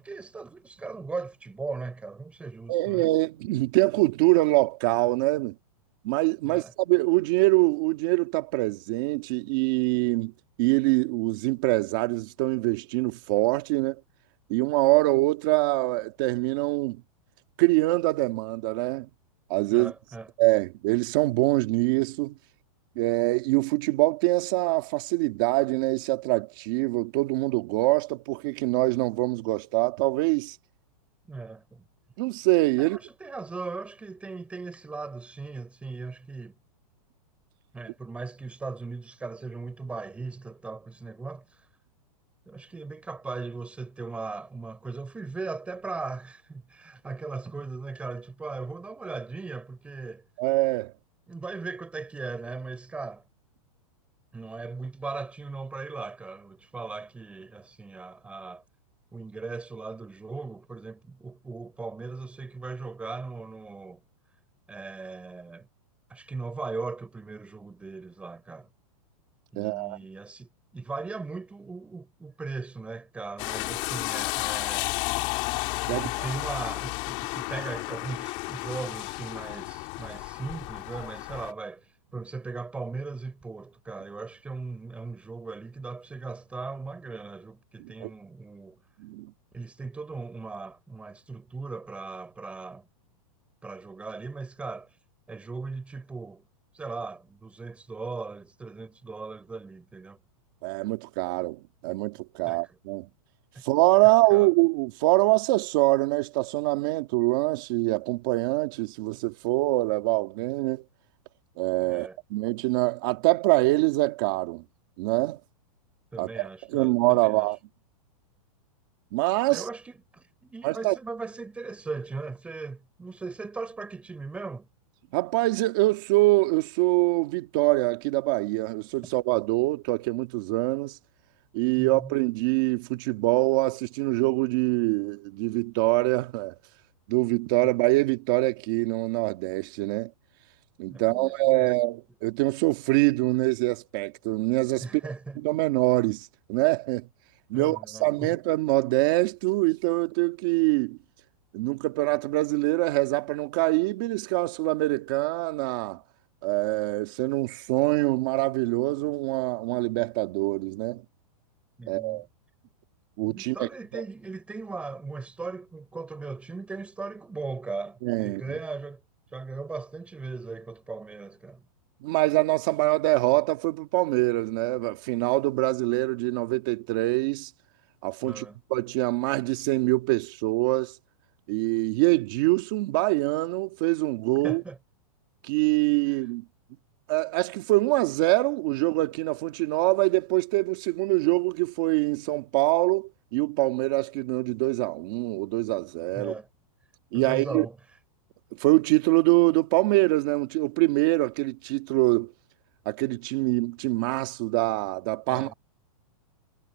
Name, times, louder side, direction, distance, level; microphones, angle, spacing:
voice 1, 0.0-3.0 6.4-6.7 19.7-20.3 31.3-31.8 32.8-36.5 37.7-41.7 42.5-50.2 51.3-53.2 54.3-58.6 59.1-64.0 64.7-65.7 66.1-68.7 69.5-74.9 75.8-88.8 89.5-92.8 93.6-95.0 95.3-96.4 96.7-100.2 102.4-102.7 103.5-103.6 104.3-104.5 111.9-112.2 116.1-117.5 119.5-124.6 131.8-132.1 140.9-141.7 144.8-145.4 147.5-148.4 161.8-162.2 163.3-169.0 169.3-171.6 178.2-178.6 184.4-184.8 186.1-186.2 196.1-196.5 197.1-197.7 205.3-205.5, right 4 dB, 5° right, 5.2 m, -38 dB
voice 2, 2.7-5.6 6.0-10.3 10.6-14.0 14.5-17.0 17.6-19.1 19.5-19.9 20.4-22.3 23.0-30.6 32.2-33.0 50.4-50.9 69.6-70.0 75.9-76.1 87.8-88.1 89.0-89.3 100.6-103.1 103.6-110.8 111.6-114.6 115.0-115.4 116.2-117.6 119.1-119.6 120.6-121.0 125.1-131.0 131.5-136.6 137.1-140.1 140.8-144.9 145.4-147.1 147.5-151.0 151.5-156.0 156.4-161.0 161.9-162.3 163.2-164.0 168.0-168.4 172.0-177.5 178.0-180.9 181.5-184.6 185.4-186.4 187.1-196.3 197.1-197.7 198.6-202.3 202.9-205.5, right 22 dB, 35° right, 2.1 m, -24 dB
sound 1, 73.4-81.5, left 24 dB, 30° left, 3.2 m, -32 dB
supercardioid pair, 175°, 19 cm